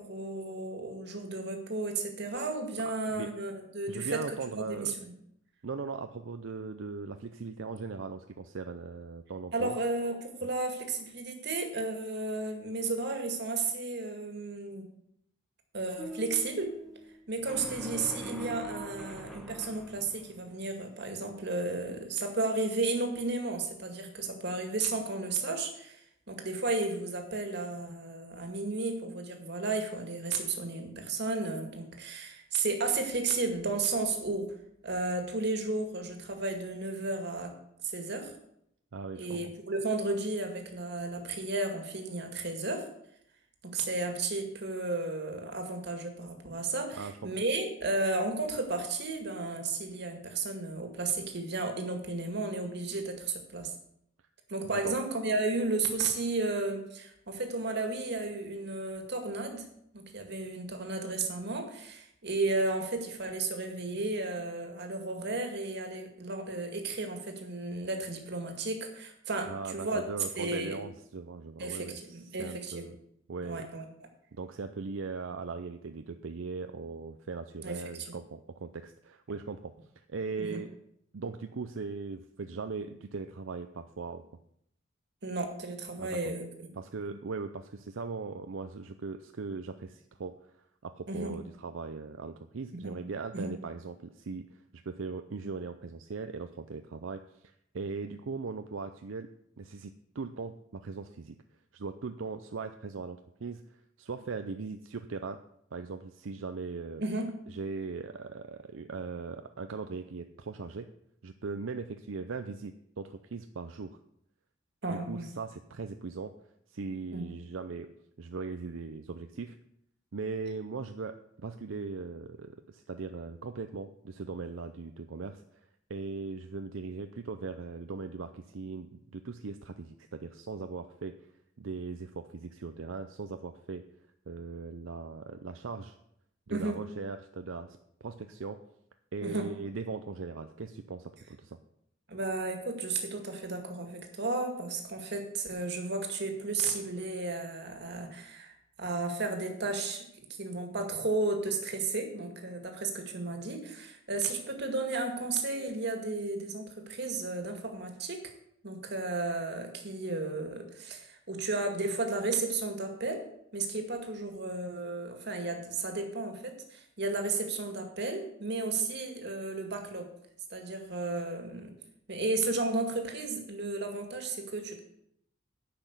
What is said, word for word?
Au, au jour de repos, et cetera, ou bien Oui, euh, de- je du veux bien fait que tu entendre. dois euh, démissionner? non, non, non, à propos de, de la flexibilité en général en ce qui concerne euh, ton Alors, emploi. euh, pour la flexibilité, euh, mes horaires, ils sont assez euh, euh, flexibles. Mais comme je t'ai dit, ici, il y a un- une personne au placé qui va venir, euh, par exemple, euh, ça peut arriver inopinément, c'est-à-dire que ça peut arriver sans qu'on le sache. Donc, des fois, il vous appelle à, à minuit pour vous dire, voilà, il faut aller réceptionner une personne. Donc, c'est assez flexible dans le sens où euh, tous les jours, je travaille de neuf heures à seize heures. Ah oui, je Et comprends. pour le vendredi, avec la, la prière, on finit à treize heures. Donc c'est un petit peu euh, avantageux par rapport à ça. Ah, je comprends. Mais euh, en contrepartie, ben, s'il y a une personne au placé qui vient inopinément, on est obligé d'être sur place. Donc par D'accord. exemple, quand il y a eu le souci, euh, en fait au Malawi, il y a eu une euh, tornade. Donc il y avait eu une tornade récemment. Et euh, en fait, il fallait se réveiller euh, à leur horaire et aller leur- euh, écrire en fait une lettre diplomatique. Enfin, Ah, tu d'accord, vois, de c'est condoléances, je vois, je vois. Oui, oui. effectivement, C'est un effectivement. peu. Ouais. Ouais, ouais, Donc, c'est un peu lié à, à la réalité des deux pays, aux faits naturels, je effectivement. comprends, au contexte. Oui, je comprends. Et Mhm. donc, du coup, c'est, vous faites jamais du télétravail parfois ou quoi? Non, Ah, télétravail. d'accord. euh, Parce que, ouais, ouais, parce que c'est ça, mon- moi, ce que, ce que j'apprécie trop à propos du mhm, travail euh, à l'entreprise. J'aimerais bien mhm, alterner, par mhm. exemple, si je peux faire une journée en présentiel et l'autre en télétravail. Et du coup, mon emploi actuel nécessite tout le temps ma présence physique. Je dois tout le temps soit être présent à l'entreprise, soit faire des visites sur terrain. Par exemple, si jamais euh, Mhm. j'ai euh, euh, un calendrier qui est trop chargé, je peux même effectuer vingt visites d'entreprise par jour. Du Ah coup, oui. ça, c'est très épuisant si Mhm. jamais je veux réaliser des objectifs. Mais moi, je veux basculer, euh, c'est-à-dire euh, complètement de ce domaine-là du, du commerce. Et je veux me diriger plutôt vers euh, le domaine du marketing, de tout ce qui est stratégique, c'est-à-dire sans avoir fait des efforts physiques sur le terrain, sans avoir fait euh, la, la charge de la Mhm. recherche, de la prospection et Mhm. des ventes en général. Qu'est-ce que tu penses à propos de ça? Bah écoute, je suis tout à fait d'accord avec toi parce qu'en fait, euh, je vois que tu es plus ciblé euh, à, à faire des tâches qui ne vont pas trop te stresser, donc euh, d'après ce que tu m'as dit. Euh, si je peux te donner un conseil, il y a des, des entreprises euh, d'informatique donc euh, qui euh, où tu as des fois de la réception d'appels, mais ce qui est pas toujours, euh, enfin, il y a, ça dépend en fait. Il y a de la réception d'appels, mais aussi euh, le backlog, c'est-à-dire, euh, et ce genre d'entreprise, le, l'avantage c'est que tu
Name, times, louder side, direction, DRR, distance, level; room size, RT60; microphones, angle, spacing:
voice 1, 0.0-4.2 4.5-5.1 9.5-14.9 15.7-16.7 17.3-34.5 34.8-37.5 37.8-38.3 39.1-42.8 43.6-53.7 54.5-59.7 59.9-70.0 70.4-70.8 71.6-72.9 73.4-73.8 77.6-77.8 80.4-80.6 85.2-86.7 87.0-87.1 91.1-91.3 92.7-92.9 93.3-93.5 107.0-107.3 114.8-115.3 117.1-117.3 136.5-136.7 139.2-139.5 142.1-150.0 150.4-158.2 158.6-163.2 163.5-170.1 170.5-171.7 172.1-174.8, right 3 dB, 60° right, 4 dB, 2.1 m, -33 dB
voice 2, 3.9-5.0 5.6-9.8 38.9-39.5 46.9-47.3 54.7-55.0 69.5-73.0 73.3-73.7 74.4-79.7 80.1-80.7 81.1-84.2 86.0-86.3 86.7-90.5 90.8-99.3 99.6-101.3 101.7-105.4 105.7-107.0 107.5-110.9 111.2-114.0 114.9-116.4 116.7-117.9 118.2-119.6 120.1-125.4 125.9-131.2 131.6-133.8 134.3-136.0 136.5-138.6 139.1-141.6, right 4 dB, 85° right, 8 dB, 0.6 m, -39 dB
sound 1, 16.0-21.0, equal, ahead, 1.3 m, -43 dB
10.5 x 6.0 x 8.3 m, 0.74 s
head